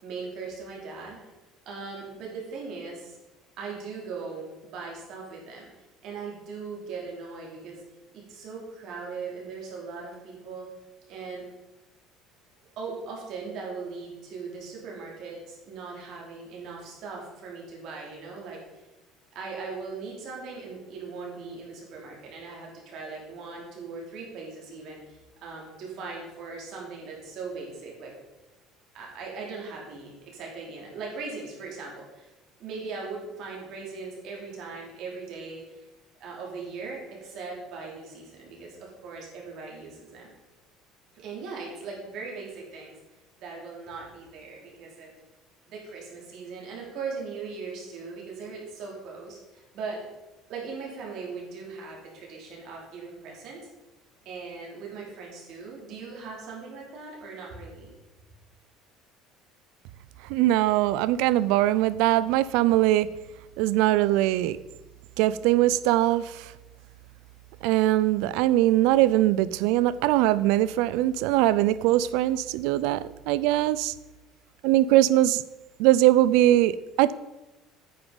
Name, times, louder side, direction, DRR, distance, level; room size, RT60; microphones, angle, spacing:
voice 1, 0.0-1.2 1.6-3.2 3.6-5.7 6.0-7.8 8.1-10.7 11.1-11.5 12.8-18.6 19.3-28.1 28.9-32.3 32.6-35.9 36.2-40.3 41.1-43.0 43.4-45.1 45.7-50.0 50.5-53.7 54.2-57.9, right 4 dB, 55° right, -2 dB, 3.1 m, -39 dB
voice 2, 60.3-63.1 63.6-64.6 65.2-66.5 67.6-73.9 74.6-75.4 75.8-77.1, right 14 dB, 75° right, 18 dB, 0.4 m, -21 dB
9.4 x 8.8 x 4.0 m, 1.0 s
cardioid pair, 165°, 0 cm